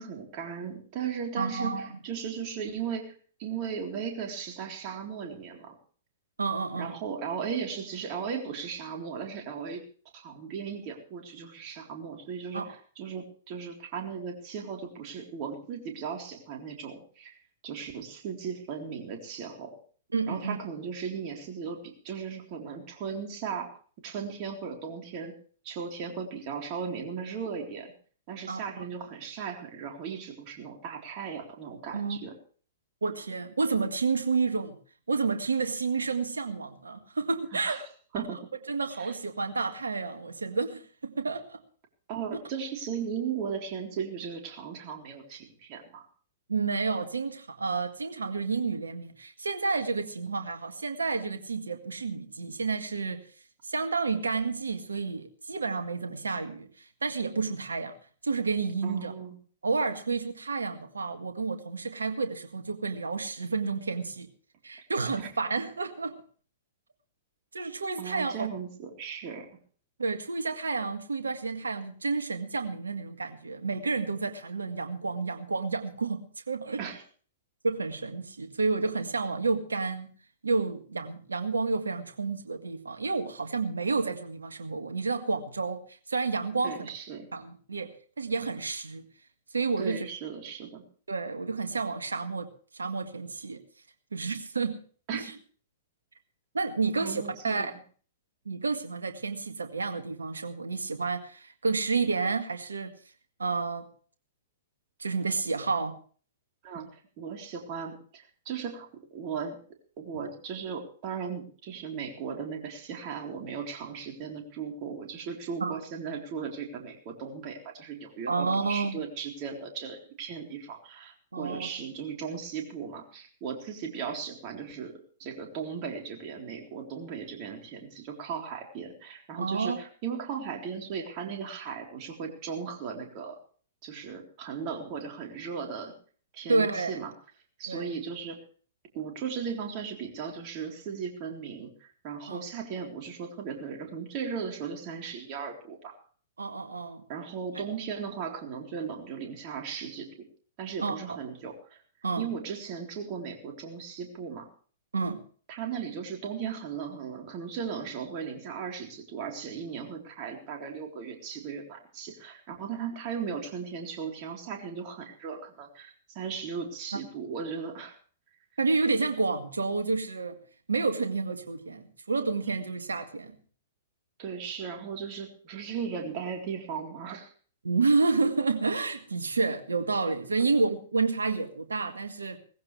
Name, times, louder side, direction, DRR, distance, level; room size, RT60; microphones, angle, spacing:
voice 1, 0.0-5.7 6.8-9.8 10.1-17.4 17.6-19.7 20.3-23.8 24.0-25.3 25.6-27.9 28.3-32.3 37.5-37.8 38.1-38.4 38.9-39.2 42.1-46.0 58.8-59.4 65.2-65.3 68.0-69.5 76.8-77.0 86.6-87.3 89.8-90.8 95.1-95.2 97.0-97.7 106.6-108.9 109.1-109.6 110.0-133.4 133.8-135.9 136.3-137.1 137.6-138.4 138.9-146.0 147.1-150.1 150.6-151.8 152.2-154.5 155.5-167.9 174.2-177.3, right 6 dB, 35° right, 1 dB, 3.8 m, -37 dB
voice 2, 1.4-2.0 6.4-7.0 12.5-12.7 20.1-20.6 28.5-28.6 31.9-32.2 33.0-34.8 35.1-37.8 38.7-41.6 42.3-42.4 46.5-53.2 53.6-57.9 58.2-59.1 59.6-64.3 64.6-66.2 67.5-68.5 70.0-76.8 77.6-80.1 80.4-86.9 87.3-87.9 88.2-89.0 89.5-90.1 91.1-92.5 92.7-93.6 94.1-94.8 95.1-95.2 96.5-97.7 98.5-103.0 103.4-103.9 105.0-105.9 115.6-115.8 118.3-119.0 121.3-121.7 129.4-129.8 136.5-136.9 137.7-137.9 142.3-142.4 146.4-147.0 150.8-151.2 152.0-152.3 154.9-155.2 168.6-170.4 170.7-173.4 177.6-182.4, right 4 dB, 75° right, 7 dB, 1.9 m, -30 dB
18.5 x 15.5 x 3.3 m, 0.43 s
figure-of-eight pair, 110°, 0 cm